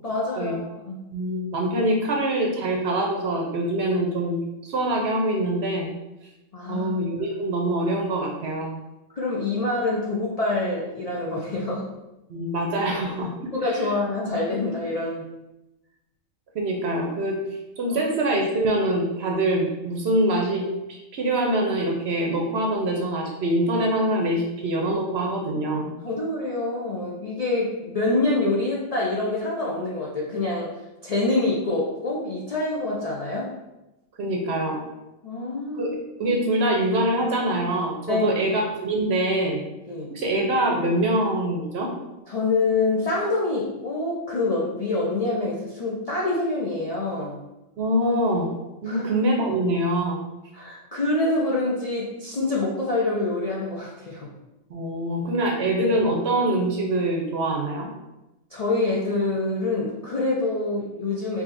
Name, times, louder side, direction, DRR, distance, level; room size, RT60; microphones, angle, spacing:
voice 1, 0.0-1.0 6.5-6.9 9.1-11.8 13.5-15.3 17.9-18.0 26.0-30.7 31.0-33.5 35.2-36.0 38.1-38.3 39.9-40.1 42.3-47.4 48.9-49.0 50.5-54.3 58.5-61.4, left 2 dB, 55° left, -5 dB, 0.4 m, -26 dB
voice 2, 1.1-5.9 6.7-8.8 12.3-13.8 16.5-17.4 17.8-25.9 34.2-34.8 35.8-35.9 36.2-39.6 40.1-41.9 47.8-48.6 48.8-50.2 54.7-57.9, right 1 dB, 60° right, 0 dB, 0.8 m, -24 dB
4.8 x 2.7 x 2.6 m, 0.98 s
omnidirectional pair, 1.4 m